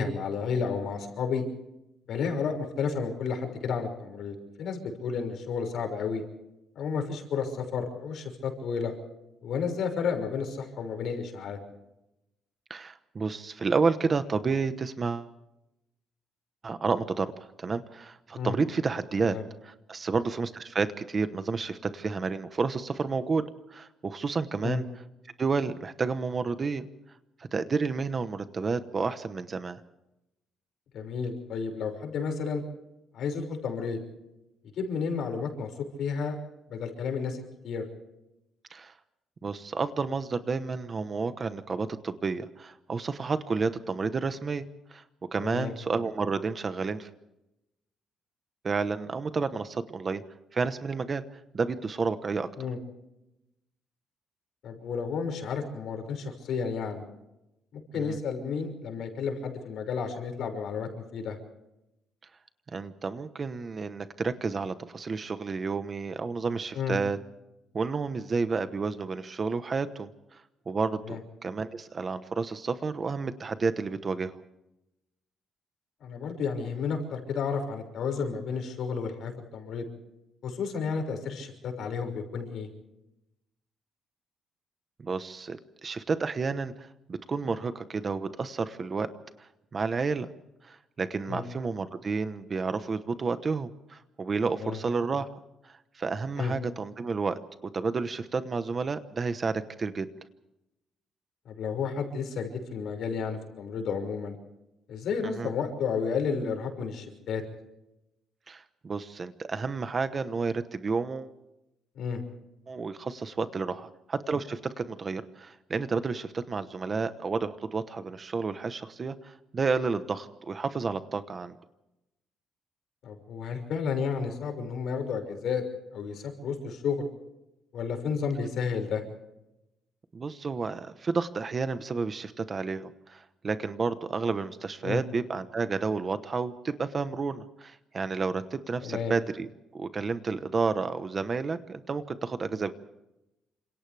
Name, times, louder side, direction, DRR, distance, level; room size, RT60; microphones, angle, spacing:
voice 1, 0.0-1.4 2.1-6.2 6.8-8.9 9.4-11.6 18.3-18.5 19.3-19.4 24.6-24.8 30.9-32.6 33.1-34.0 34.8-35.7 36.0-36.4 36.7-37.9 45.4-45.7 52.6-52.8 54.6-57.0 57.7-61.4 66.7-67.0 71.0-71.2 76.0-79.9 80.4-82.7 91.3-91.4 94.6-94.8 96.4-96.5 101.5-104.4 104.9-107.4 112.0-112.2 123.0-125.6 125.9-127.0 127.7-129.0 134.8-135.0 138.8-139.1, left 5 dB, 60° left, 5 dB, 5.9 m, -32 dB
voice 2, 12.7-15.3 16.6-19.4 19.6-24.8 25.4-26.9 27.5-29.8 38.7-38.9 39.4-45.0 45.3-47.1 48.6-50.2 50.5-52.5 58.0-58.2 62.7-67.2 67.7-74.3 85.0-89.1 89.4-90.3 90.6-95.3 95.6-100.1 105.2-105.5 108.5-111.3 112.7-121.6 130.1-139.5 139.7-142.7, right 4 dB, 25° right, 11 dB, 1.1 m, -31 dB
29.5 x 27.0 x 3.5 m, 0.91 s
cardioid pair, 160°, 0 cm